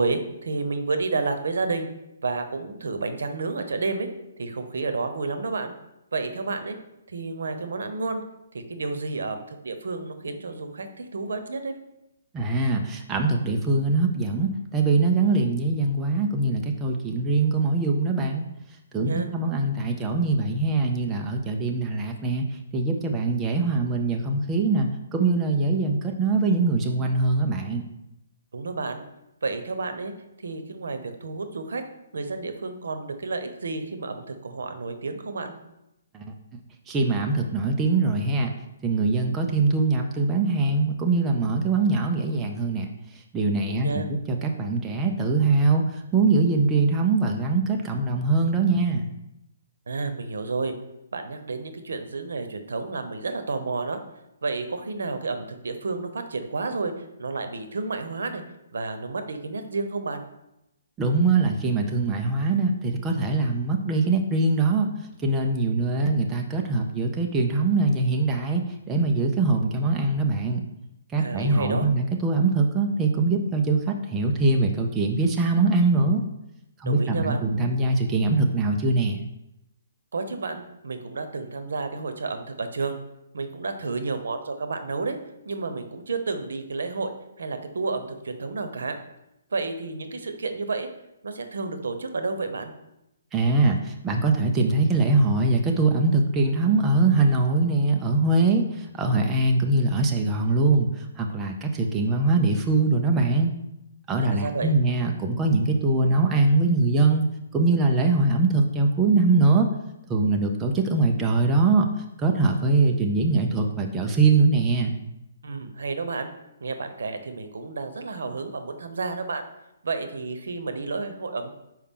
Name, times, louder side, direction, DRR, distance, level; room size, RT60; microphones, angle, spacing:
voice 1, 0.0-1.9 2.2-4.1 4.4-5.7 6.1-6.8 7.1-8.2 8.5-11.8 19.0-19.3 28.5-29.0 29.4-30.1 30.4-31.8 32.1-35.6 43.7-44.1 49.9-50.7 51.1-54.0 54.4-58.4 58.7-60.2 71.2-71.9 76.9-77.4 80.1-83.0 83.3-85.2 85.4-87.1 87.4-89.0 89.5-90.9 91.2-92.7 104.3-104.8 115.4-116.3 116.6-119.5 119.8-121.5, right 3 dB, 85° right, 8 dB, 0.8 m, -30 dB
voice 2, 12.3-18.5 18.9-22.4 22.7-27.8 36.1-36.2 36.9-38.5 38.8-42.9 43.3-49.1 61.0-64.9 65.2-70.6 71.1-76.2 76.8-79.2 93.3-103.5 104.1-107.3 107.5-109.7 110.1-111.9 112.2-115.0, right 3 dB, 10° right, 2 dB, 0.4 m, -22 dB
5.6 x 4.8 x 3.7 m, 0.88 s
hypercardioid pair, 175°, 0 cm